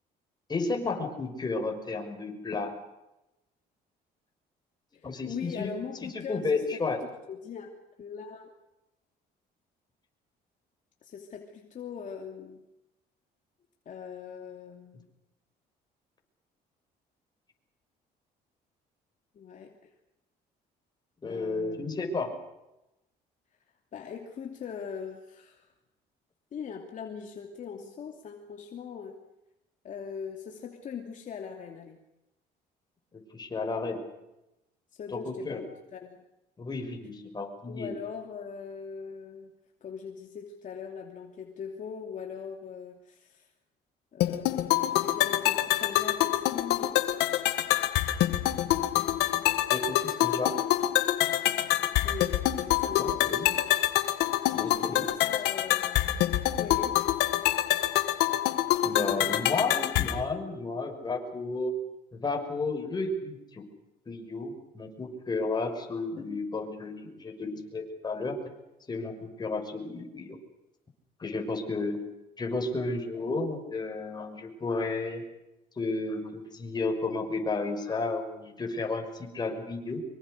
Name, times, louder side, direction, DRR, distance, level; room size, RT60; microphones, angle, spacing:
voice 1, 0.5-2.7 5.0-5.7 6.0-7.0 21.2-22.3 33.3-34.0 35.1-35.6 36.6-38.0 49.7-50.5 53.0-53.5 54.5-55.1 58.8-61.8 62.1-63.7 64.1-68.4 68.9-70.4 71.2-72.0 72.4-75.2 75.8-80.0, left 3 dB, 25° left, 3 dB, 6.2 m, -32 dB
voice 2, 4.9-6.6 7.3-8.5 11.0-12.6 13.8-15.1 19.3-19.9 21.2-22.0 23.9-25.7 26.5-29.2 29.8-32.0 34.9-36.2 37.7-39.5 39.8-43.5 44.1-47.0 52.0-52.3 52.6-53.7 54.6-56.3 56.6-57.0 59.7-59.9, left 6 dB, 50° left, 2 dB, 2.9 m, -41 dB
sound 1, 44.2-60.2, left 14 dB, 85° left, 1.8 m, -26 dB
25.0 x 23.5 x 6.7 m, 0.93 s
cardioid pair, 110°, 17 cm